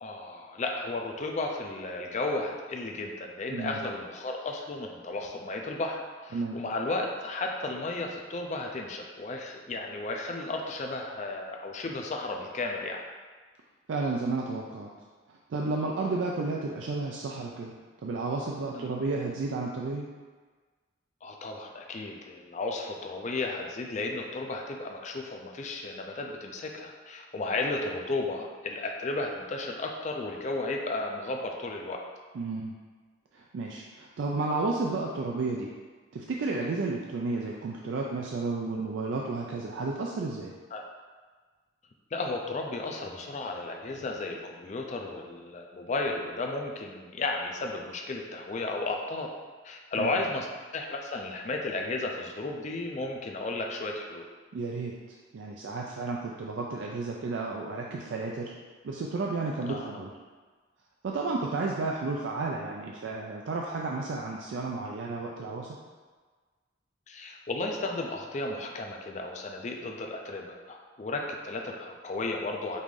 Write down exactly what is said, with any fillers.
آه، لأ هو الرطوبة في ال الجو هتقِل جدًا، لإن إمم. أغلب البخار أصله من تبخُّر مَيّة البحر، تمام. ومع الوقت حتى المَيّة في التربة هتنشف وهيخ يعني وهيخلّي الأرض شبه أو شِبه صحرا بالكامل يعني. فعلًا زي ما أنا توقعت. طيب لمّا الأرض بقى كلّها تبقى شبه الصحرا كده، طب العواصف بقى إمم. الترابية هتزيد عن الطبيعي؟ آه طبعًا أكيد، العواصف الترابية هتزيد لإن التربة هتبقى مكشوفة وما فيش نباتات بتمسكها، ومع قِلّة الرطوبة الأتربة هتنتشر أكتر والجو هيبقى مغبّر طول الوقت. إمم. ماشي. طب مع العواصف بقى الترابية دي، تفتكر الأجهزة الإلكترونية زي الكمبيوترات مثلًا والموبايلات وهكذا هتتأثّر إزاي؟ لأ، هو التراب بيأثّر بسرعة على الأجهزة زي الكمبيوتر والموبايل، وده ممكن يعني يسبب مشكلة تهوية أو أعطال، فلو إمم. عايز نصايح مثلًا لحماية الأجهزة في الظروف دي، ممكن أقول لك شوية حلول. يا ريت. يعني ساعات فعلًا كنت باغطّي الأجهزة كده أو أركّب فلاتر، بس التراب يعني كان بيدخل أها. برضه. فطبعًا كنت عايز بقى حلول فعّالة يعني، فتعرف حاجة مثلًا عن صيانة معيّنة وقت العواصف؟ والله استخدم أغطية محكمة كده أو صناديق ضد الأتربة، وركّب فلاتر ق قوية برضه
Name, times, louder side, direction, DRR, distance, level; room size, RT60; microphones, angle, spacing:
voice 1, 0.0-13.0 18.7-18.9 21.2-32.0 40.7-40.8 42.1-49.3 49.6-50.5 50.7-54.2 59.7-60.0 67.1-72.8, left 2 dB, 35° left, 1 dB, 0.4 m, -34 dB
voice 2, 13.9-14.9 15.3-17.7 18.0-20.1 32.3-32.7 33.3-35.7 36.1-40.5 50.0-50.1 54.5-58.5 58.8-60.1 61.0-65.8, right 3 dB, 70° right, -1 dB, 0.4 m, -32 dB
5.3 x 2.5 x 3.2 m, 1.4 s
head